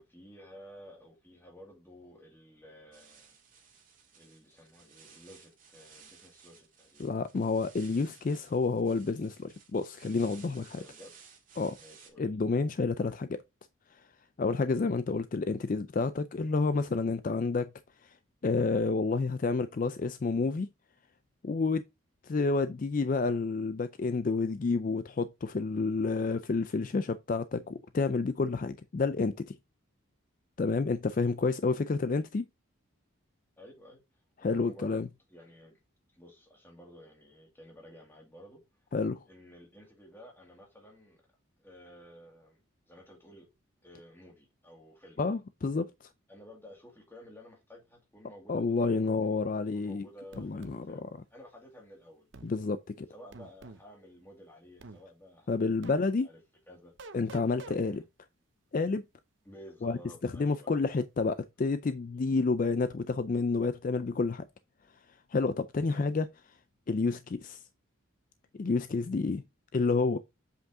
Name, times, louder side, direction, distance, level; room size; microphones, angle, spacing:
voice 1, 0.0-3.4 4.1-7.1 10.7-11.1 11.8-12.3 33.6-35.8 36.1-38.9 39.3-41.2 41.6-43.5 43.8-45.2 46.3-49.5 49.7-51.0 51.3-52.3 53.1-56.4 56.7-56.9 57.8-58.0 59.4-60.9 65.9-66.1, equal, 10° left, 2.3 m, -53 dB
sound 1, 2.9-12.1, right 6 dB, 40° right, 2.1 m, -57 dB
voice 2, 7.0-10.8 11.6-11.8 12.2-13.4 13.9-14.0 14.4-17.7 18.0-18.2 18.4-20.7 21.4-21.8 22.2-29.6 30.6-32.5 34.4-35.1 38.9-39.2 45.2-45.9 48.5-50.1 50.4-51.0 52.4-53.1 55.5-56.3 57.1-58.0 58.7-59.0 59.8-64.4 65.3-66.3 66.9-67.6 68.6-69.4 69.7-70.2, left 4 dB, 40° left, 0.4 m, -29 dB
sound 2, 50.3-50.8 52.3-52.5 53.3-53.8 54.8-55.0 55.8-56.0 57.0-57.8, right 3 dB, 60° right, 0.8 m, -47 dB
7.7 x 5.3 x 3.7 m
head